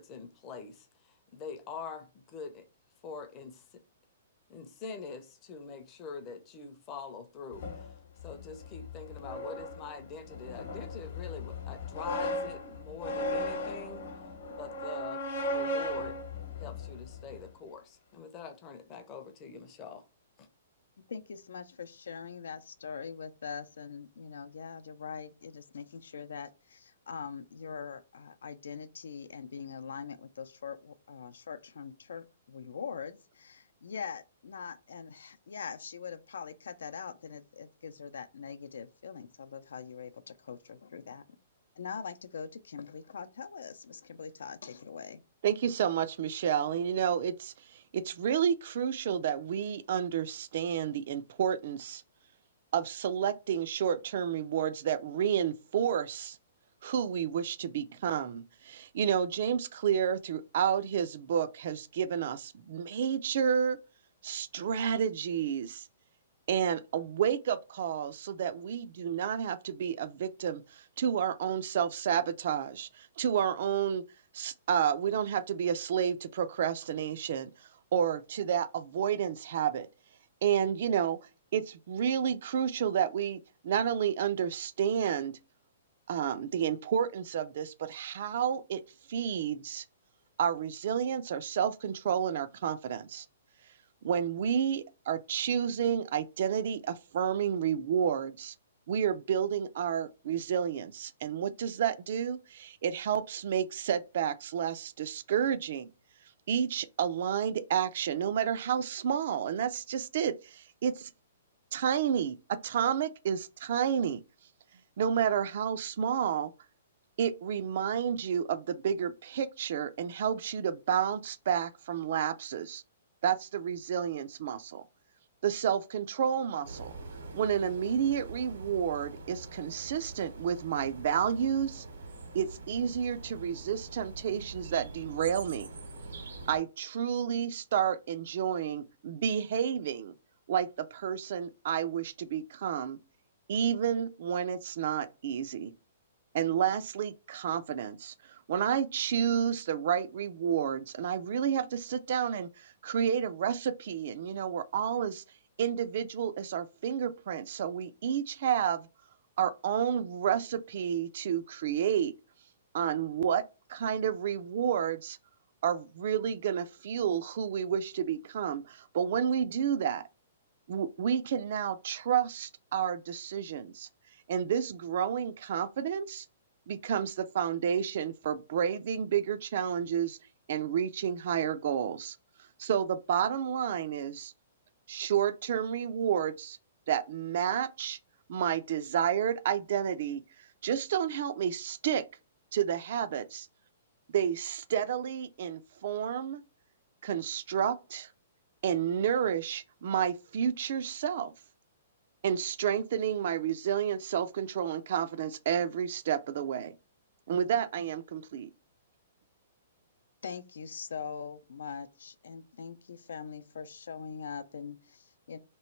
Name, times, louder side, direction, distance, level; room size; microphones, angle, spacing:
voice 1, 0.0-2.7 3.0-3.8 4.5-7.9 8.2-14.1 14.5-15.2 15.5-16.2 16.6-20.1 20.4-20.5, left 5 dB, 20° left, 0.5 m, -44 dB
sound 1, 7.5-17.5, left 1 dB, 50° left, 0.9 m, -37 dB
voice 2, 21.1-41.2 41.8-45.2 210.2-215.4, left 6 dB, 90° left, 0.5 m, -42 dB
voice 3, 45.4-52.0 52.7-56.4 56.8-63.8 64.2-65.9 66.5-74.0 74.3-77.5 77.9-79.9 80.4-81.2 81.5-85.4 86.1-88.8 89.1-89.8 90.4-93.3 94.0-98.5 98.9-105.9 106.5-111.1 111.7-114.2 115.0-116.5 117.2-122.8 123.2-124.8 125.4-126.9 127.3-131.8 132.3-135.7 136.5-140.1 140.5-143.0 143.5-145.7 146.3-148.1 148.5-155.2 155.6-158.9 159.4-162.1 162.7-163.4 163.7-165.2 165.6-170.0 170.7-173.9 174.3-176.3 176.7-180.2 180.5-182.2 182.6-184.3 184.9-186.6 186.9-188.0 188.3-190.2 190.6-192.0 192.5-193.5 194.1-196.4 197.0-198.1 198.6-201.3 202.2-206.7 207.3-208.5, right 8 dB, 45° right, 0.3 m, -30 dB
sound 2, 126.6-136.6, right 3 dB, 90° right, 1.5 m, -44 dB
3.0 x 3.0 x 4.3 m
hypercardioid pair, 175°, 0 cm